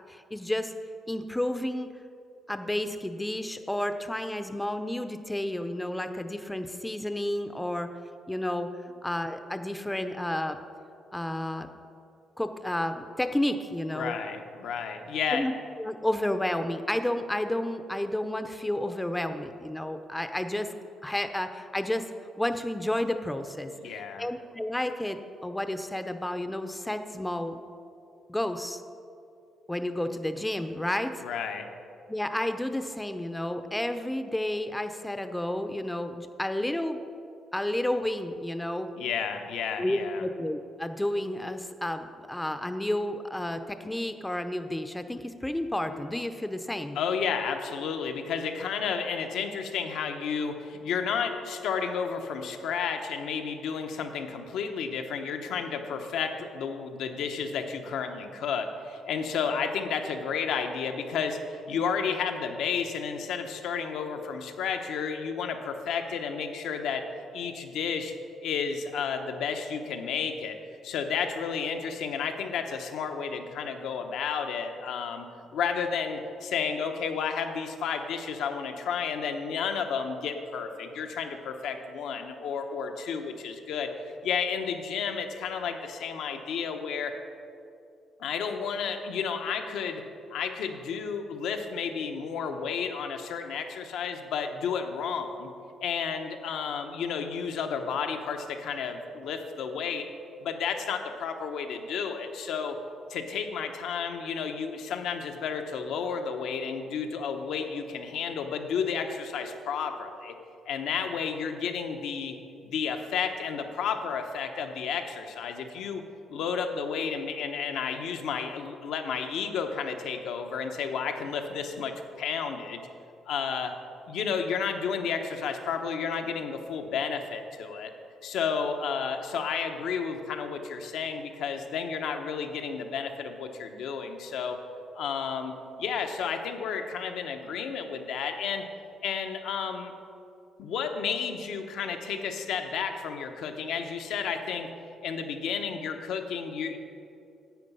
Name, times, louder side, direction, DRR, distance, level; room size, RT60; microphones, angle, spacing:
voice 1, 0.1-0.7 1.1-1.9 2.5-8.0 8.3-8.7 9.0-10.6 11.1-11.7 12.4-14.2 15.3-15.5 15.8-20.7 21.0-22.1 22.4-27.6 28.3-28.8 29.7-31.2 32.1-37.0 37.5-38.9 39.8-47.0, left 1 dB, 10° left, 8 dB, 0.6 m, -31 dB
voice 2, 13.9-15.4 23.8-24.3 31.2-31.7 39.0-40.2 47.0-67.0 67.3-68.1 68.4-70.6 70.8-75.3 75.5-83.9 84.2-87.1 88.2-90.0 90.3-95.5 95.8-100.1 100.4-102.8 103.1-110.3 110.7-112.4 112.6-116.0 116.3-122.8 123.3-123.7 124.1-127.9 128.2-134.6 134.9-138.6 139.0-139.9 140.6-144.7 145.0-146.8, left 6 dB, 80° left, 5 dB, 0.9 m, -32 dB
10.5 x 8.1 x 5.5 m, 2.6 s
cardioid pair, 90°, 0 cm